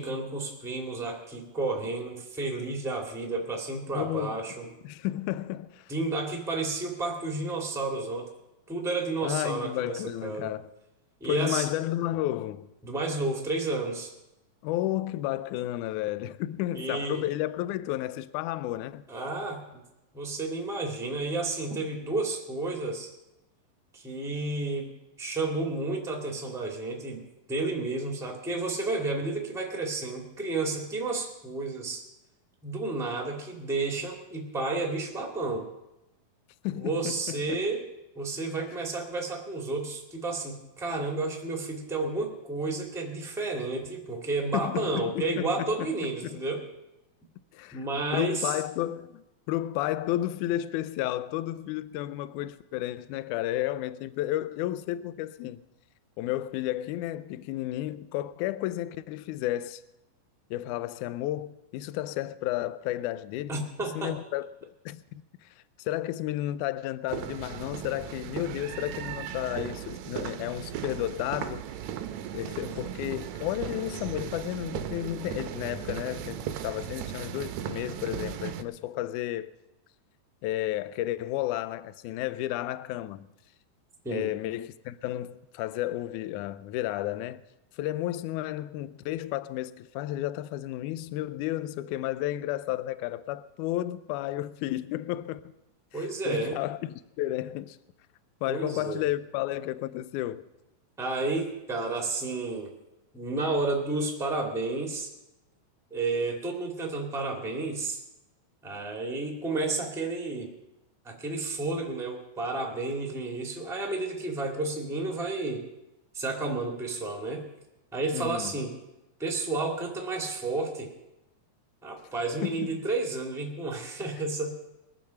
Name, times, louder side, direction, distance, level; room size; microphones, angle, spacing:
voice 1, 0.0-4.7 5.9-8.3 8.7-10.5 11.2-11.7 12.8-14.1 16.7-17.2 19.1-19.8 20.1-23.1 23.9-24.9 25.2-32.0 32.6-35.7 36.8-37.8 38.1-46.6 47.7-48.5 63.5-64.1 84.0-84.3 95.9-96.5 98.5-99.0 101.0-102.7 103.1-105.1 105.9-108.0 108.6-110.5 111.0-115.7 116.1-117.4 117.9-118.7 119.2-120.9 121.8-124.5, right 3 dB, ahead, 1.2 m, -31 dB
voice 2, 3.9-4.5 4.8-5.9 9.2-10.7 11.3-12.7 14.6-19.0 36.6-37.6 38.7-38.8 44.5-46.4 47.5-47.8 48.1-55.6 56.2-59.8 60.5-63.6 64.0-71.6 72.3-79.5 80.4-83.3 84.1-87.4 87.7-95.5 95.9-97.8 98.4-100.4 118.1-118.6 122.4-122.9, left 14 dB, 85° left, 1.8 m, -32 dB
sound 1, 67.1-78.6, right 10 dB, 80° right, 1.7 m, -37 dB
22.5 x 7.5 x 5.7 m
omnidirectional pair, 4.1 m